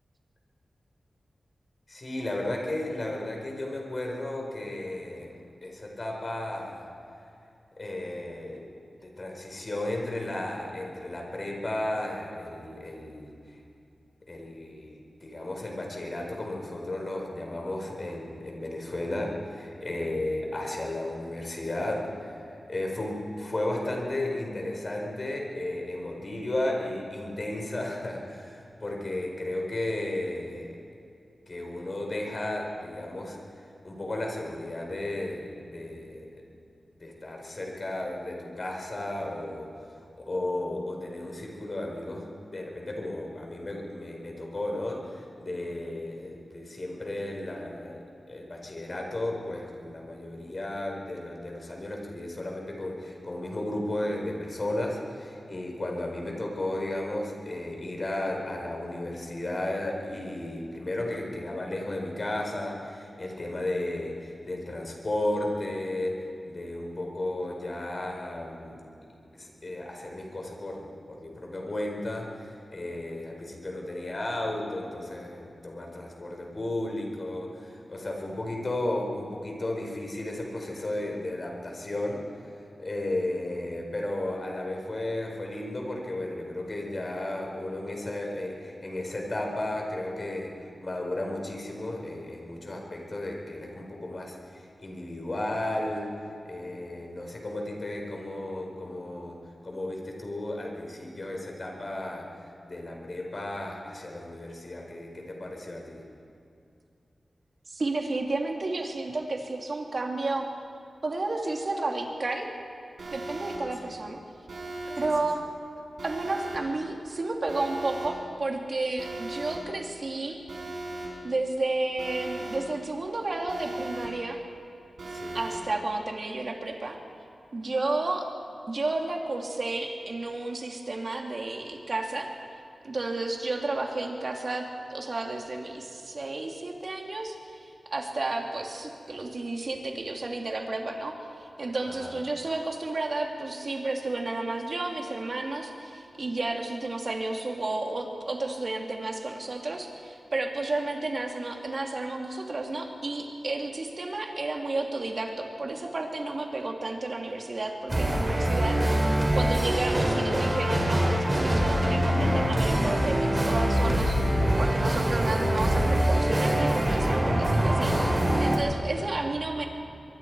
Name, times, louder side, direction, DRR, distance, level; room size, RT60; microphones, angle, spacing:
voice 1, 1.9-6.9 7.8-8.7 9.0-13.6 14.3-30.8 31.5-36.4 37.0-39.7 40.1-68.8 69.3-82.5 82.8-90.5 90.8-96.1 96.4-99.4 99.6-106.1 113.7-113.9 115.0-115.1 125.1-125.4 141.9-142.1 169.0-169.1, left 1 dB, 40° left, 1 dB, 4.6 m, -34 dB
voice 2, 107.7-110.5 111.0-112.5 113.1-114.2 114.9-115.4 116.0-120.4 121.2-124.4 125.3-127.0 127.5-128.2 128.7-132.3 132.8-134.6 134.9-141.1 141.6-164.2 164.6-169.6, right 2 dB, 50° right, 1 dB, 2.6 m, -32 dB
Alarm, 113.0-113.6 114.5-115.1 116.0-116.6 117.5-118.1 119.0-119.6 120.5-121.1 122.0-122.6 123.5-124.1 125.0-125.6, right 2 dB, 85° right, 5.5 m, -37 dB
sound 1, 157.9-168.6, right 1 dB, 25° right, 4.8 m, -24 dB
24.5 x 23.5 x 4.8 m, 2.6 s
wide cardioid pair, 105°, 0 cm